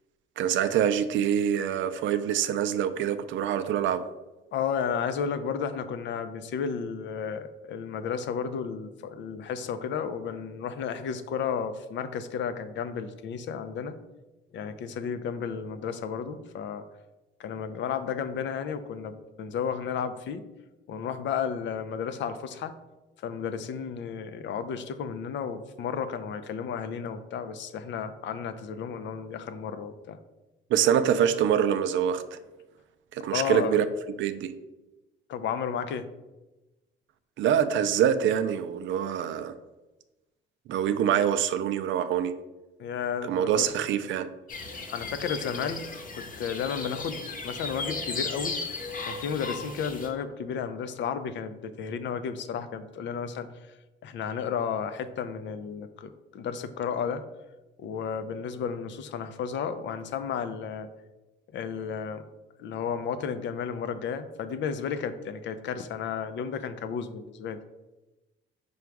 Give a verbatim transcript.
كان ساعتها جي تي اي خمسة لسه نازله وكده، كنت بروح على طول العبه. اه يعني عايز اقول لك برضه احنا كنا بنسيب ال- المدرسة برضه الف- الحصة وكده، وبنروح نحجز كرة في مركز كده كان جنب الكنيسة عندنا. يعني الكنيسة دي جنب المدرسة برضه، فكان الملعب ده جنبنا يعني، وكنا بنزوغ نلعب فيه. ونروح بقى المدرسة على الفسحة، فالمدرسين يقعدوا يشتكوا مننا، وفي مرة كانوا هيكلموا أهالينا وبتاع، بس احنا قعدنا نعتذر لهم إنهم دي آخر مرة وبتاع. بس انا اتقفشت مره لما زوغت، كانت مشكله كبيره اه. أوي في البيت دي. طب عملوا معاك ايه؟ لا اتهزقت يعني، واللي هو بقوا يجوا معايا يوصلوني ويروحوني. يا كان موضوع لهوي. سخيف يعني. انا فاكر زمان كنت دايما بناخد مثلا واجب كبير قوي. كان في مدرسين كده اللي ده واجب كبير، يعني مدرسة العربي كانت بتهرينا واجب الصراحة. كانت بتقول لنا مثلا احنا هنقرا حتة من ال- درس القراءة ده، وبالنسبة للنصوص هنحفظها وهنسمع ال ال اللي هو مواطن الجمال المرة الجاية. فدي بالنسبة لي كانت يعني كانت كارثة. أنا اليوم ده كان كابوس بالنسبة لي.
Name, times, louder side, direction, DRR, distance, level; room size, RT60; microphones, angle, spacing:
voice 1, 0.4-4.0 30.7-32.4 33.1-33.8 34.2-34.5 37.4-39.5 40.7-42.3 43.2-44.3, right 9 dB, 75° right, 12 dB, 0.4 m, -25 dB
voice 2, 4.5-14.0 14.5-16.9 17.4-20.4 20.9-22.7 23.2-30.2 33.2-33.8 35.3-36.1 42.8-43.7 44.9-45.9 46.1-48.6 49.0-53.5 54.0-57.2 57.8-60.9 61.5-62.2 62.6-67.6, left 7 dB, 65° left, 10 dB, 0.4 m, -33 dB
sound 1, 44.5-50.1, left 3 dB, 45° left, 0.8 m, -36 dB
5.0 x 2.3 x 4.5 m, 1.1 s
cardioid pair, 90°, 20 cm